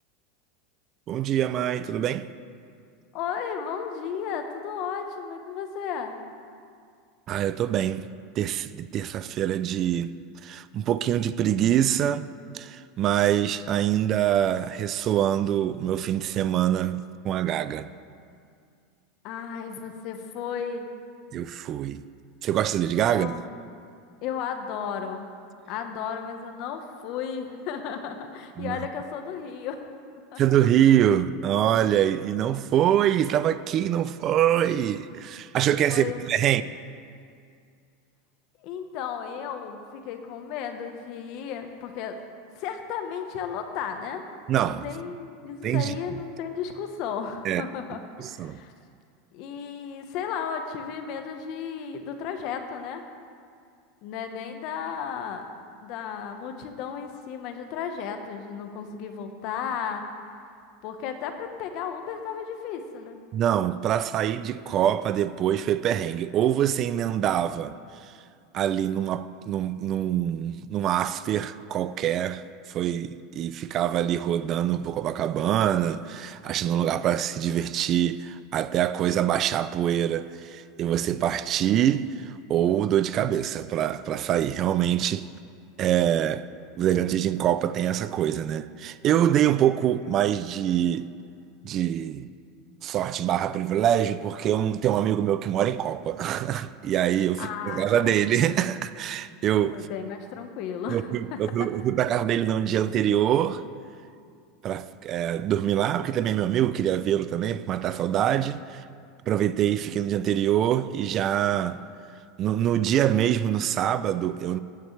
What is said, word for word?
Bom dia, Mai, tudo bem? Oi, bom dia, tudo ótimo, e com você? Ah, eu tô bem. Ter- Terça-feira de um pouquinho de preguiça, mas ainda ressoando meu fim de semana com a Gaga. Ai, você foi. Eu fui. Você gosta de Lady Gaga? Não, eu adoro, adoro, mas eu não fui. E olha que eu Não. sou do Rio. Você é do Rio? Olha, e não foi, estava aqui, e não foi. Achou que ia ser muito Pois perrengue? então, eu fiquei com medo de ir, porque certamente ia lotar, né? Não Não, tem, isso aí entendi. não tem discussão. É, discussão. E sei lá, eu tive medo de, do trajeto, né? Não é nem da, da multidão em si, mas do trajeto, de não conseguir voltar. Porque até para pegar Uber tava difícil, né? Não, para sair de Copa depois foi perrengue. Ou você emendava ali numa, num, num, num after qualquer, foi e ficava ali rodando por Copacabana, achando um lugar para se divertir até a coisa baixar a poeira e você partir, ou dor de cabeça para para sair. Realmente, é, os eventos de Copa tem essa coisa, né? Eu dei um pouco mais de, de sorte barra privilégio, porque eu tenho um amigo meu que mora em Copa. E aí eu fico na casa dele. Ah, Eu, é bem mais tranquilo. eu fui, eu fui, eu fui pra casa dele no dia anterior pra é, dormir lá, porque também é meu amigo, queria vê-lo também, pra matar a saudade. Aproveitei e fiquei no dia anterior e já no, no dia mesmo, no sábado, eu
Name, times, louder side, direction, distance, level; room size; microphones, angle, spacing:
voice 1, 1.1-2.3 7.3-8.1 8.4-10.1 10.4-12.3 12.5-17.9 21.3-22.0 22.4-23.4 28.6-28.9 30.4-36.6 44.5-44.9 45.6-45.9 47.4-47.6 48.2-48.6 63.3-67.7 68.5-85.3 85.8-86.5 86.8-91.1 91.6-92.3 92.8-99.9 100.9-103.6 104.6-108.9 109.3-111.8 112.4-114.6, right 10 dB, 40° right, 0.4 m, -25 dB
voice 2, 3.1-6.2 19.2-20.9 23.1-23.6 24.2-25.3 25.7-29.8 30.3-30.4 35.9-36.2 38.6-42.2 42.5-44.3 44.5-48.7 49.3-53.0 54.0-55.5 55.8-60.1 60.8-63.2 97.4-98.2 99.7-101.0 101.3-101.4, left 7 dB, 55° left, 1.2 m, -34 dB
17.0 x 9.1 x 3.3 m
supercardioid pair, 120°, 0 cm